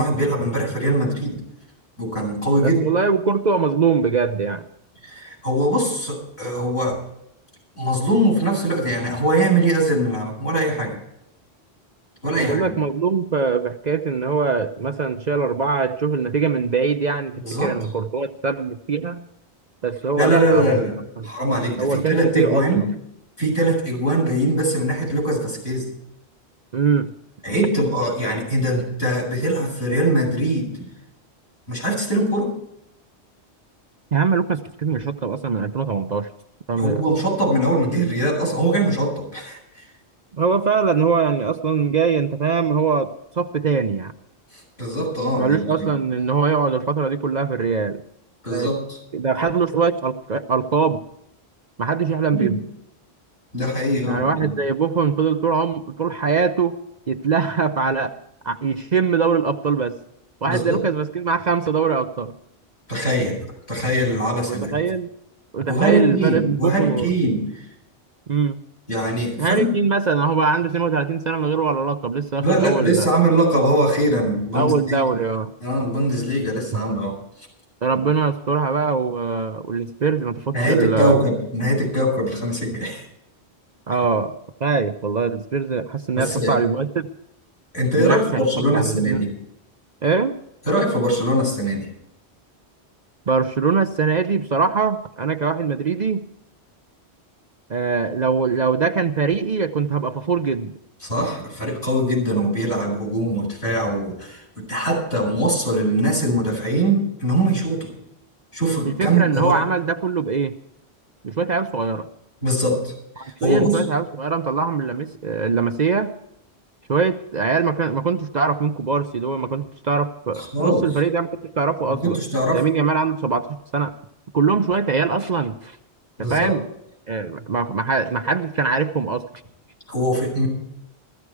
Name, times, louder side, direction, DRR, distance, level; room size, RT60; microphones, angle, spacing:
voice 1, 0.0-1.4 2.0-2.8 5.0-7.0 7.8-11.0 12.2-12.7 17.4-17.7 20.1-21.0 21.2-22.9 23.4-25.9 27.4-30.7 31.7-32.5 36.8-39.8 44.5-45.9 48.4-49.0 52.3-52.6 53.5-54.5 60.5-60.8 62.9-64.8 65.7-67.6 68.9-69.7 72.4-75.0 75.6-77.2 80.5-83.0 86.1-86.6 87.7-89.3 90.7-91.9 101.0-107.9 108.5-109.6 112.4-112.9 113.2-113.8 120.4-120.9 122.0-122.6 126.2-126.5 129.9-130.5, right 1 dB, 70° left, -2 dB, 8.5 m, -21 dB
voice 2, 2.6-4.6 12.3-19.3 19.8-20.8 21.2-21.3 21.8-22.8 26.7-27.1 34.1-36.3 36.7-37.0 40.3-43.1 43.4-44.1 45.3-48.0 48.5-48.7 49.1-51.0 51.8-52.6 54.1-56.8 57.1-58.1 58.4-60.0 60.4-62.3 64.5-65.1 65.5-67.1 68.3-68.6 69.4-73.1 74.5-75.5 77.8-81.2 83.9-84.3 84.6-87.1 88.0-88.4 88.7-89.3 90.0-90.4 93.3-96.2 97.7-100.7 109.0-110.5 111.2-112.1 113.2-116.1 116.9-122.2 122.5-123.5 123.7-123.9 124.3-125.8 126.2-126.6 127.1-129.2, right 5 dB, 45° right, 7 dB, 0.7 m, -22 dB
16.0 x 14.5 x 4.8 m, 0.78 s
omnidirectional pair, 1.1 m